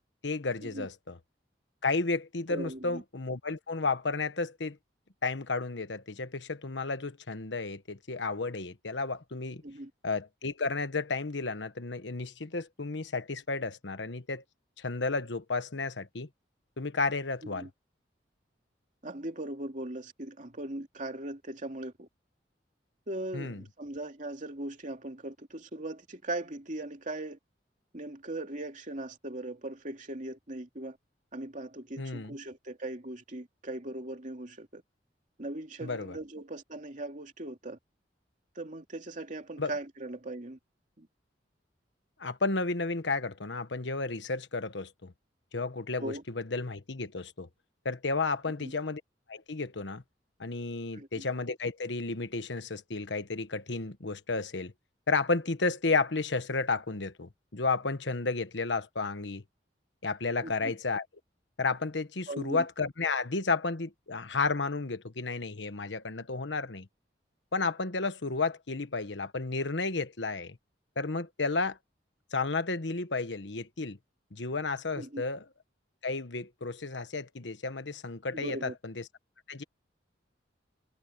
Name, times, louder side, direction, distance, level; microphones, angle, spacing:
voice 1, 0.2-1.2 1.8-4.8 5.2-9.6 10.0-14.4 14.8-16.3 16.8-17.7 23.3-23.6 32.0-32.4 35.8-36.2 39.6-39.7 42.2-45.1 45.5-47.5 47.8-49.0 49.3-50.0 50.4-54.7 55.1-59.4 60.0-61.0 61.6-66.9 67.5-70.6 71.0-71.8 72.3-74.0 74.3-75.4 76.0-79.0 79.5-79.6, left 3 dB, 85° left, 1.3 m, -32 dB
voice 2, 2.5-3.0 9.6-9.9 17.6-17.7 19.0-22.1 23.1-27.4 27.9-31.0 31.3-34.8 35.4-37.8 38.6-40.6 41.0-41.1 46.0-46.2 48.6-48.7 50.9-51.2 60.4-60.7 62.3-62.6 75.0-75.2 78.3-78.7, right 1 dB, 45° right, 2.7 m, -39 dB
head